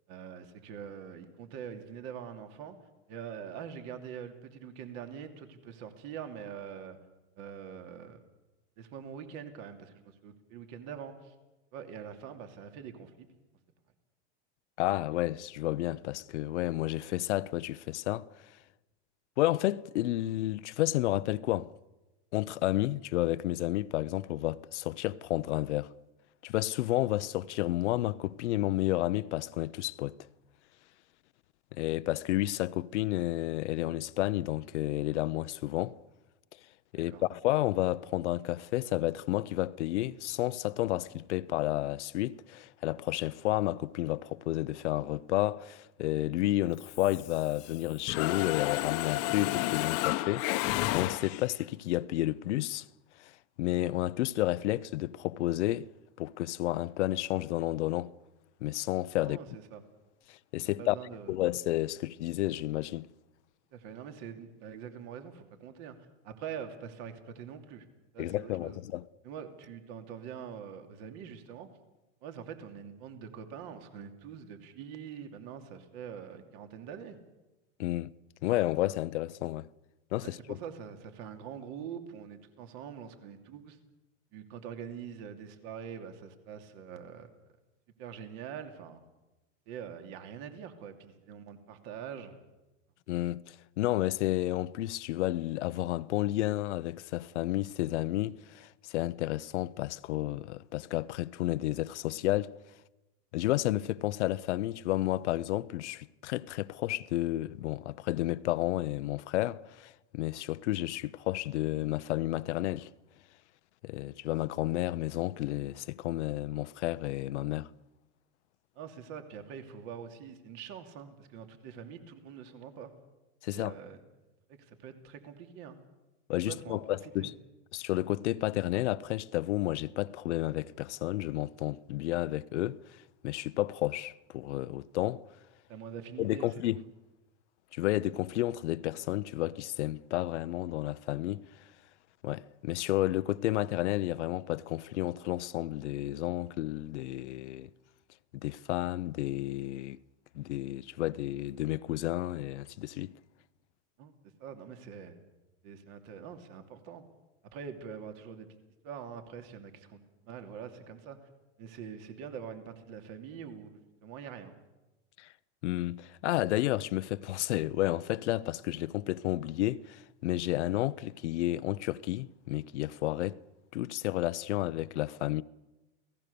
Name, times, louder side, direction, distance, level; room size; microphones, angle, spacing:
voice 1, 0.1-2.8 3.1-7.0 7.4-8.2 8.8-11.3 11.7-13.3 37.1-37.2 59.2-59.8 60.8-61.3 63.7-66.0 66.2-67.9 68.1-68.8 69.2-71.7 72.2-77.2 80.2-83.8 84.3-87.3 88.0-89.0 89.7-92.4 118.8-122.9 123.5-124.0 124.5-125.8 126.4-127.3 135.7-136.8 154.0-154.1 154.4-155.1 155.6-157.0 157.5-158.5 158.8-161.3 161.6-164.5, right 7 dB, 55° right, 2.8 m, -44 dB
voice 2, 14.8-18.3 19.4-21.7 22.3-25.9 26.4-30.2 31.7-36.0 36.9-52.9 53.2-53.3 53.6-55.9 56.2-58.1 58.6-59.4 60.3-61.0 61.3-63.1 68.2-69.1 77.8-78.1 78.4-79.7 80.1-80.6 93.1-102.5 103.3-112.9 113.8-117.7 123.4-123.7 126.3-127.3 127.7-132.8 133.2-135.2 136.2-136.8 137.7-141.4 142.2-147.7 148.3-150.0 150.3-153.1 165.2-165.3 165.6-173.4 173.7-175.4, left 16 dB, 85° left, 0.8 m, -31 dB
Mechanisms, 46.8-47.8 48.1-51.6, left 17 dB, 45° left, 0.9 m, -31 dB
29.0 x 18.0 x 6.9 m
supercardioid pair, 145°, 34 cm